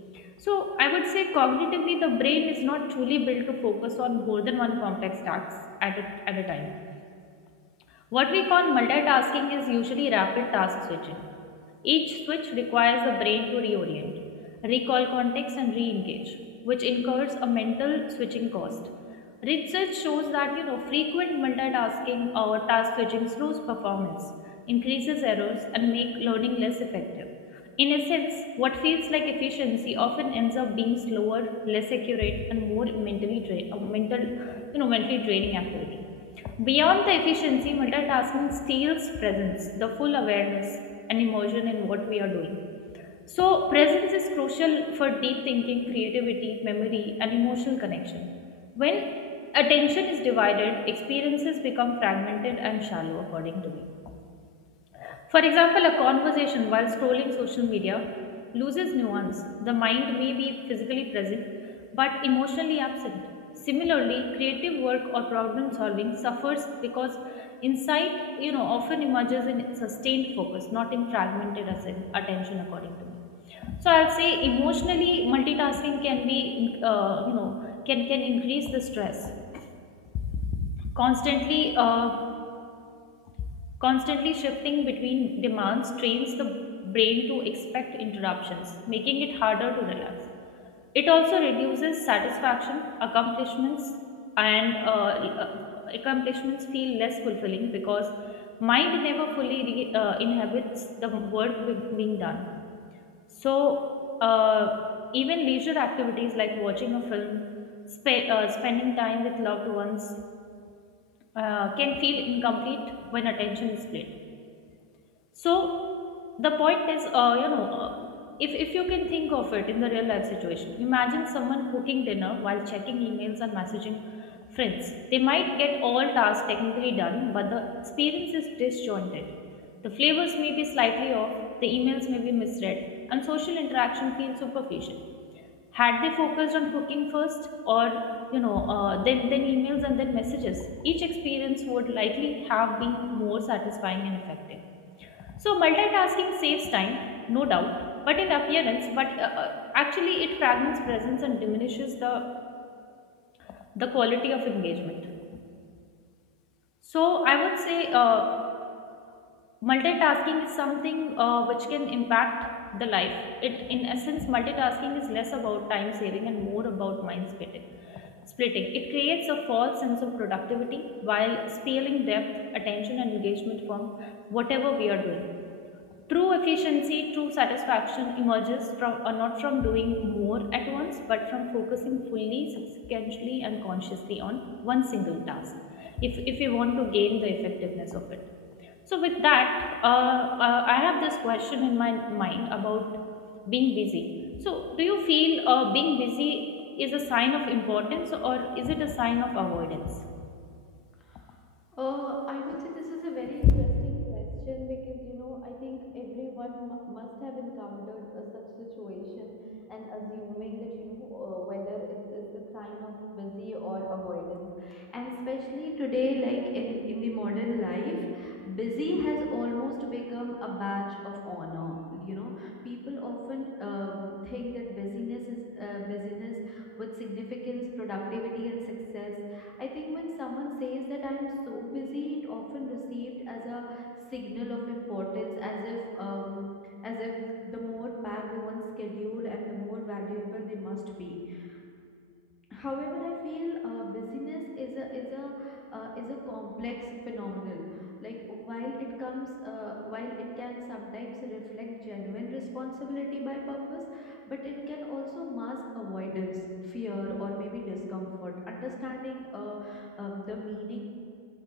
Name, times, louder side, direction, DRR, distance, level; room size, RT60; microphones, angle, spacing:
voice 1, 0.4-5.4 5.8-6.7 8.1-11.2 11.8-14.1 14.6-16.4 16.6-18.7 19.4-24.2 24.7-27.3 27.8-36.1 36.4-40.7 41.1-42.6 42.9-48.3 48.7-49.0 49.5-53.9 54.9-58.1 58.5-63.2 63.7-73.2 73.5-79.1 81.0-82.1 83.8-86.5 86.8-90.1 90.9-93.8 94.4-95.6 95.9-100.7 101.0-102.5 103.4-103.8 104.2-104.8 105.1-107.4 108.0-110.0 111.3-112.8 113.1-114.1 115.4-115.7 116.4-117.9 118.4-124.8 125.1-127.7 128.0-129.2 129.8-131.3 131.6-132.8 133.1-134.9 135.7-137.3 137.7-138.0 138.3-140.6 140.8-144.6 145.0-147.0 147.3-147.7 148.0-152.3 153.4-155.0 156.9-158.3 159.6-167.3 167.8-168.1 168.4-172.2 172.5-175.3 176.1-182.5 182.9-185.4 185.7-188.2 188.6-192.9 193.5-194.1 194.4-196.4 196.8-199.9 202.5-202.6, left 8 dB, 40° left, 7 dB, 0.6 m, -26 dB
voice 2, 201.0-201.4 201.7-209.3 209.7-236.5 236.8-237.2 237.4-241.6 242.5-260.8, left 1 dB, 15° left, -2 dB, 1.5 m, -36 dB
12.5 x 5.3 x 3.1 m, 2.3 s
figure-of-eight pair, 90°, 0 cm